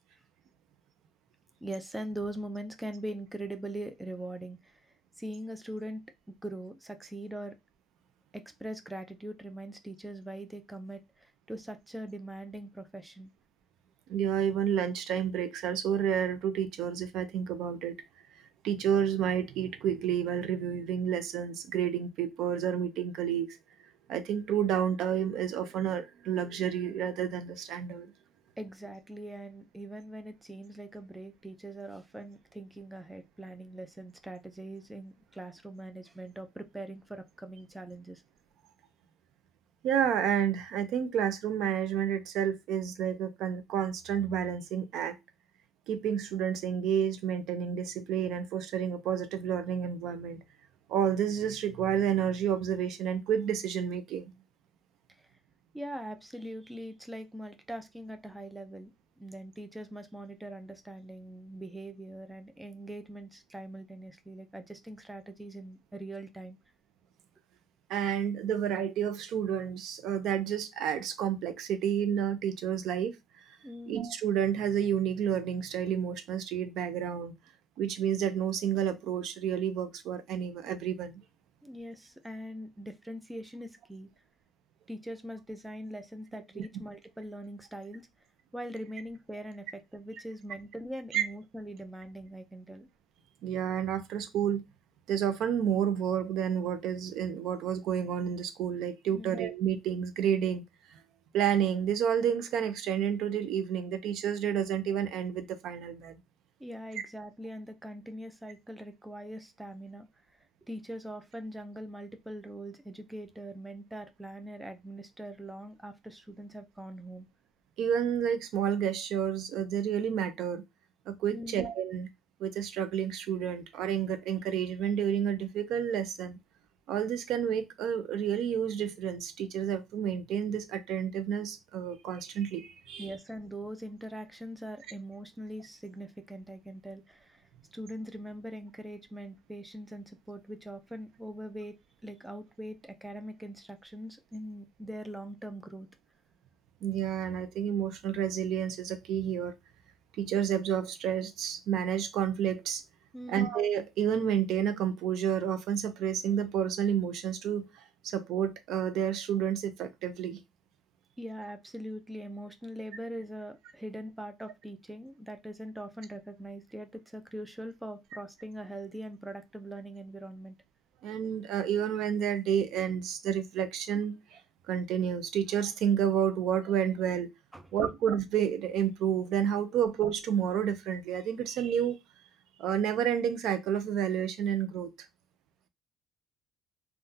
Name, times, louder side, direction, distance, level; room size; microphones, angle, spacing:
voice 1, 1.6-4.8 5.2-6.0 6.4-7.6 8.3-13.3 28.6-38.2 55.7-58.9 59.2-66.6 73.6-73.9 81.6-84.1 84.9-88.1 88.5-92.9 99.1-99.4 106.6-110.1 110.7-117.3 121.3-121.6 133.0-137.4 137.7-145.9 153.1-153.5 161.2-170.6 177.5-177.7, right 1 dB, 10° right, 0.4 m, -42 dB
voice 2, 14.1-18.0 18.6-23.6 24.1-28.1 39.8-45.2 45.9-50.4 50.9-54.3 67.9-73.1 73.9-77.3 77.8-81.1 91.1-91.2 93.4-94.6 95.1-100.6 100.9-101.0 101.3-106.2 117.8-120.6 121.1-122.1 122.4-126.4 126.9-133.1 146.8-149.5 150.2-152.8 153.3-160.4 171.0-174.4 174.7-177.3 177.7-182.0 182.6-184.9, right 9 dB, 75° right, 0.5 m, -30 dB
3.6 x 2.3 x 2.7 m
cardioid pair, 140°, 0 cm